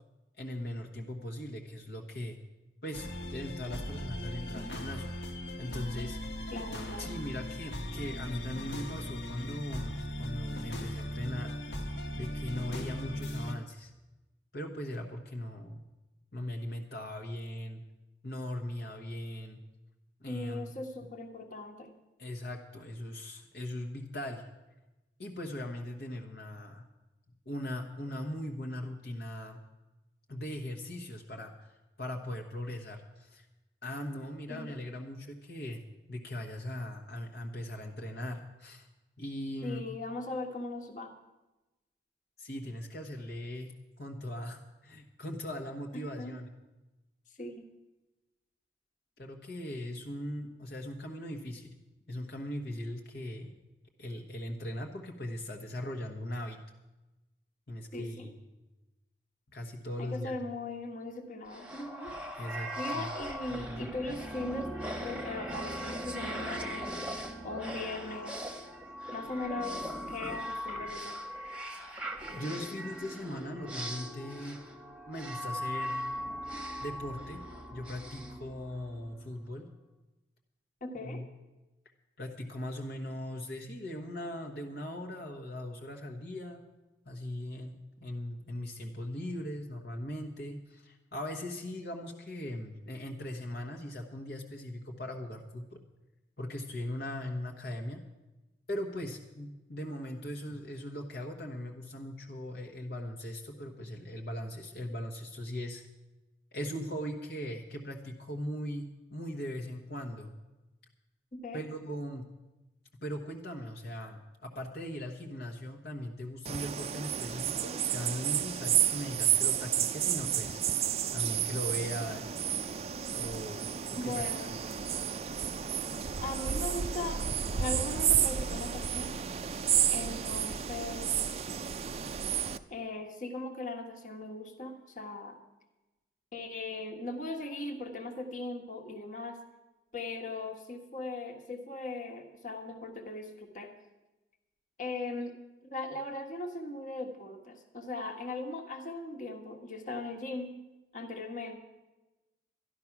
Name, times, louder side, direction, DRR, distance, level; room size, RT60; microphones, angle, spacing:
voice 1, 0.4-2.4 2.8-5.1 5.6-6.2 7.0-11.5 12.1-13.9 14.5-15.8 16.3-17.8 18.2-19.6 20.2-20.7 22.2-24.4 25.2-26.8 27.4-29.6 30.3-33.5 33.8-35.8 36.1-38.9 39.2-39.8 42.4-46.5 49.2-51.7 52.1-53.5 54.0-56.6 57.7-58.4 59.5-60.4 62.3-63.1 63.5-63.9 72.3-74.6 75.1-76.0 76.8-77.4 77.7-79.7 81.0-81.3 82.2-86.6 87.1-95.8 96.4-98.0 98.7-105.8 106.5-110.3 111.5-112.2 113.0-120.6 121.1-122.3 123.1-123.7 124.0-124.2, left 1 dB, 65° left, 1 dB, 1.2 m, -39 dB
sound 1, 2.9-13.5, equal, 85° left, 1.6 m, -38 dB
voice 2, 6.5-7.1 20.3-21.9 34.5-34.7 39.6-41.1 45.9-46.4 47.4-47.7 57.9-58.3 60.0-62.1 62.8-64.7 65.0-67.0 67.4-68.5 69.1-71.2 80.8-81.2 111.3-111.6 124.0-124.5 126.2-127.2 127.6-129.2 129.9-131.4 132.7-135.4 136.3-139.4 139.9-143.7 144.8-145.3 145.7-150.6 150.9-151.6, left 2 dB, 45° left, 5 dB, 1.4 m, -39 dB
sound 2, 61.5-79.1, equal, 5° right, 1.1 m, -39 dB
sound 3, 116.4-132.6, right 9 dB, 35° right, 0.4 m, -31 dB
12.5 x 11.5 x 6.0 m, 1.0 s
head